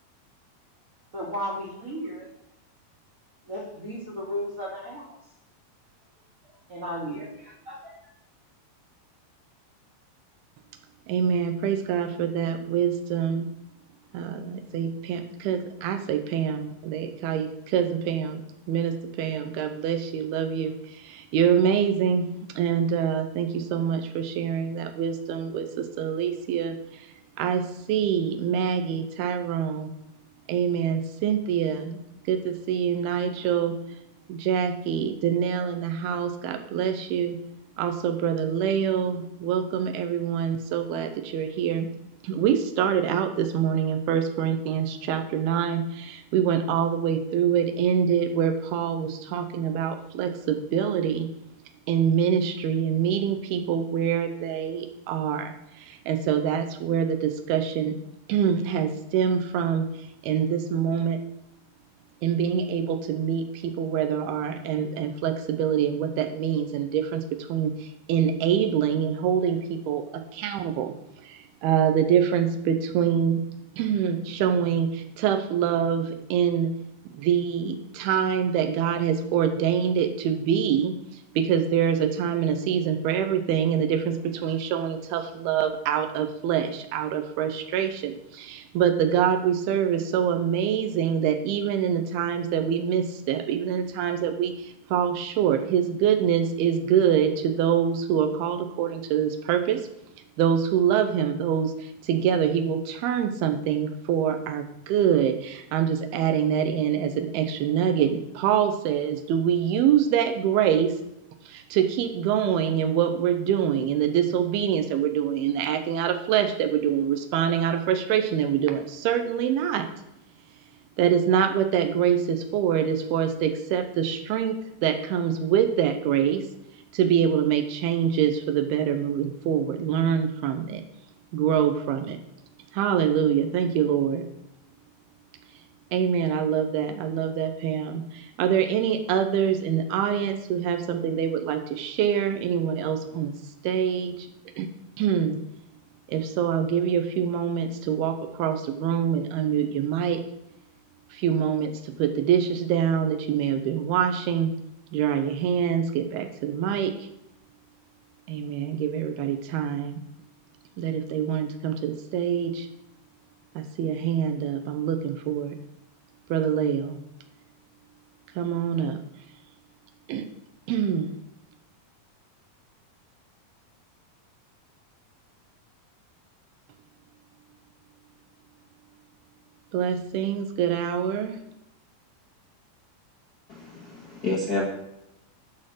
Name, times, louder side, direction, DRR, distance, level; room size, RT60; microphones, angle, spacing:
voice 1, 1.1-2.3 3.4-5.1 6.7-7.9, equal, 25° right, -7 dB, 2.1 m, -34 dB
voice 2, 11.1-13.5 14.1-22.3 22.6-27.1 27.4-29.9 30.5-32.0 32.3-33.7 34.3-37.4 37.8-41.9 42.2-51.3 51.9-58.0 58.3-61.2 62.2-71.0 71.2-73.4 73.8-76.7 77.1-99.9 100.4-111.0 111.4-119.9 121.0-126.5 126.7-130.8 131.3-132.2 132.7-134.2 135.9-143.3 143.6-144.3 144.6-144.7 145.0-145.4 146.1-150.2 151.1-154.5 154.9-157.1 158.3-160.0 160.8-162.7 163.6-165.6 166.3-167.0 168.4-169.0 170.1-170.3 170.7-171.1 179.7-181.4, right 8 dB, 90° right, 6 dB, 2.7 m, -25 dB
voice 3, 183.5-184.6, left 2 dB, 90° left, -3 dB, 0.8 m, -29 dB
12.5 x 4.3 x 6.5 m, 0.85 s
omnidirectional pair, 4.5 m